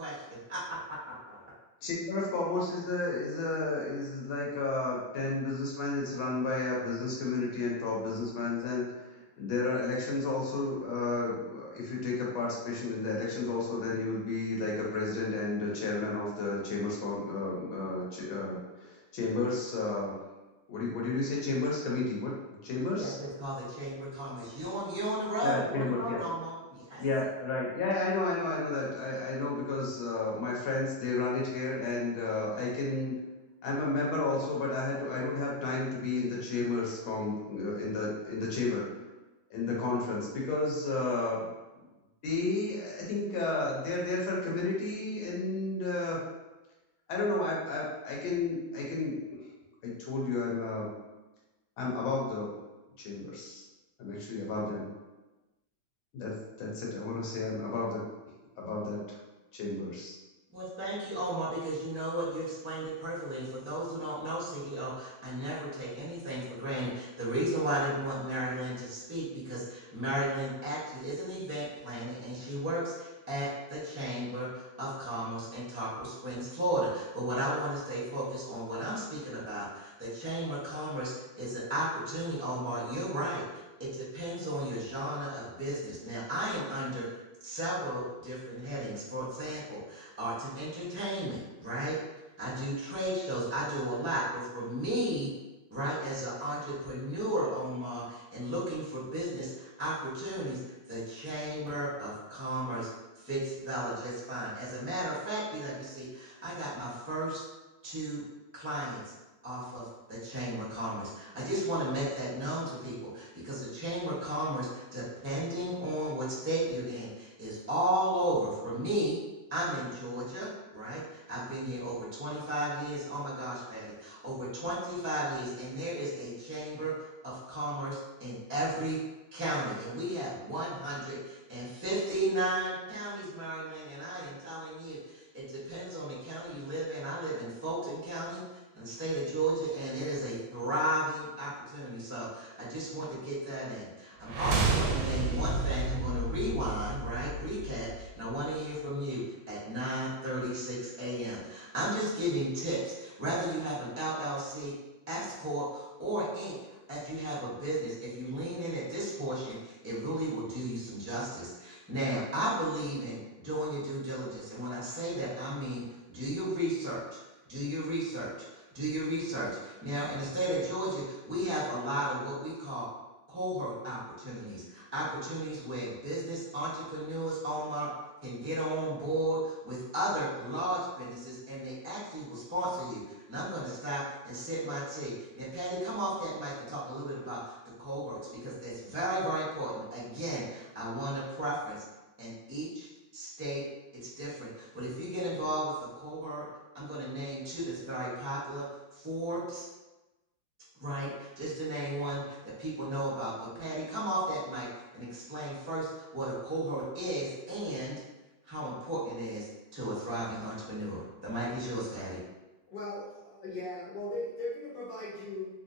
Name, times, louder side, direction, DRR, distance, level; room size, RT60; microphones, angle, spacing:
voice 1, 0.0-0.6 1.3-1.4 23.0-27.0 60.5-87.1 87.4-92.0 92.4-95.3 95.7-100.6 100.9-102.9 103.2-107.4 107.8-108.2 108.5-109.0 109.4-119.2 119.5-129.0 129.3-154.7 155.1-165.8 166.1-167.2 167.5-172.9 173.3-177.9 178.2-183.0 183.3-191.8 192.2-192.9 193.1-193.6 194.0-196.5 196.7-198.7 198.9-199.6 200.8-208.0 208.4-212.2, right 1 dB, 15° right, -7 dB, 0.4 m, -34 dB
voice 2, 1.8-20.2 20.7-22.3 22.6-23.2 25.4-26.2 27.0-33.2 33.6-38.9 39.5-41.5 42.2-46.2 47.1-49.4 49.8-50.9 51.8-52.5 53.0-53.6 54.0-54.9 56.1-58.0 58.6-59.2 59.5-60.2, left 3 dB, 85° left, -3 dB, 1.6 m, -32 dB
sound 1, 144.2-148.2, right 3 dB, 85° right, 1.4 m, -31 dB
voice 3, 212.7-215.5, left 2 dB, 65° left, -8 dB, 1.3 m, -38 dB
3.2 x 2.7 x 2.6 m, 1.1 s
omnidirectional pair, 2.2 m